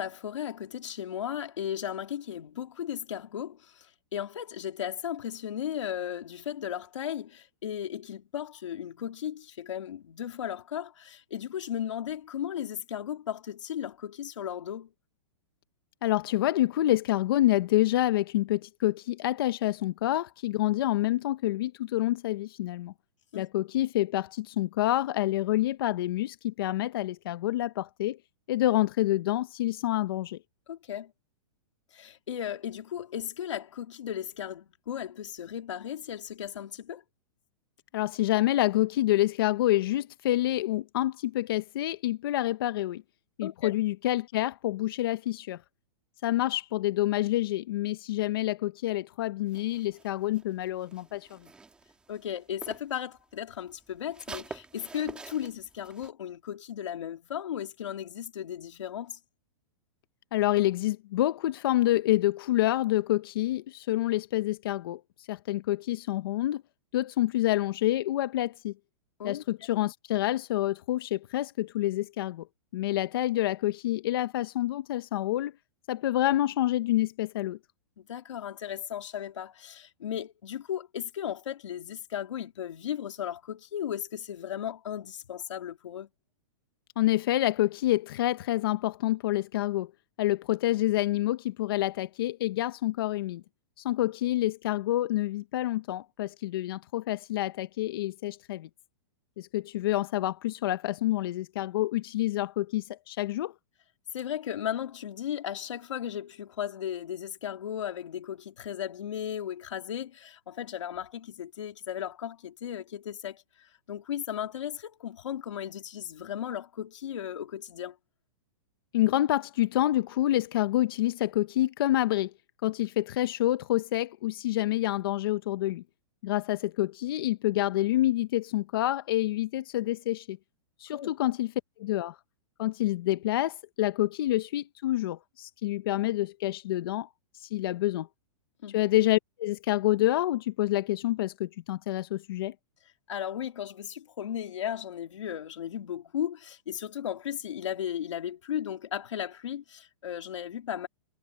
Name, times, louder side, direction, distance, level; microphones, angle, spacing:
voice 1, 0.0-14.9 23.3-23.4 30.7-31.1 31.9-37.0 43.4-43.7 52.1-59.2 69.2-69.4 78.0-86.1 104.1-118.0 130.9-131.1 138.6-138.8 143.1-150.9, left 10 dB, 85° left, 3.1 m, -36 dB
voice 2, 16.0-22.9 23.3-28.2 28.5-30.4 37.9-43.0 43.4-45.6 46.2-51.4 60.3-65.0 65.3-66.6 66.9-68.7 69.2-72.4 72.7-75.5 75.9-77.6 87.0-89.9 90.2-93.4 93.8-98.7 99.4-103.5 118.9-122.3 122.6-125.8 126.2-130.4 130.8-131.5 131.8-132.2 132.6-137.1 137.3-138.1 138.7-142.5, left 15 dB, 50° left, 0.7 m, -27 dB
sound 1, 49.5-53.0 53.3-56.1, right 3 dB, 5° right, 2.3 m, -46 dB
hypercardioid pair, 170°, 15 cm